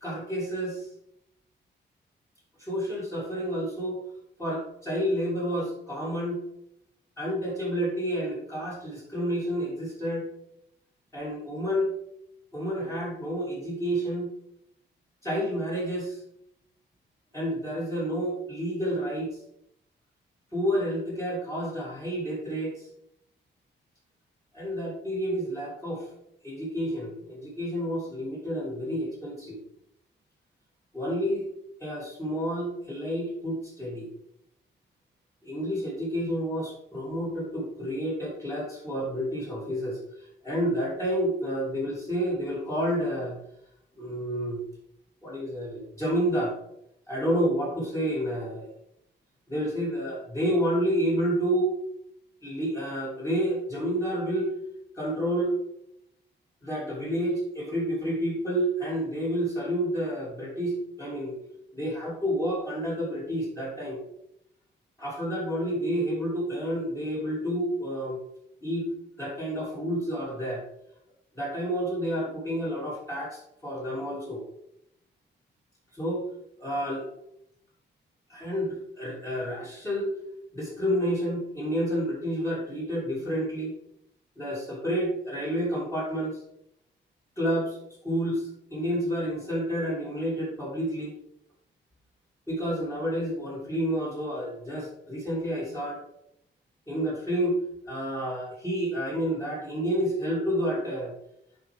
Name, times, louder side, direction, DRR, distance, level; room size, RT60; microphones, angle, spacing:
voice 1, 0.0-0.9 2.6-4.0 4.4-6.4 7.2-10.2 11.1-11.9 12.5-14.3 15.2-16.2 17.3-19.3 20.5-22.9 24.5-26.1 26.4-29.6 30.9-31.4 31.8-34.1 35.4-40.0 40.4-43.4 44.0-44.6 45.2-46.6 47.1-48.7 49.5-51.7 52.4-54.5 54.9-55.5 56.6-61.4 61.7-64.0 65.0-68.2 68.6-68.9 69.2-70.6 71.3-74.5 75.9-76.2 76.6-77.0 78.3-80.1 80.5-83.7 84.4-86.3 87.4-87.8 88.0-91.1 92.5-96.0 96.9-97.6 97.9-101.1, equal, 15° left, -6 dB, 3.2 m, -29 dB
10.0 x 4.7 x 3.6 m, 0.77 s
cardioid pair, 125°, 19 cm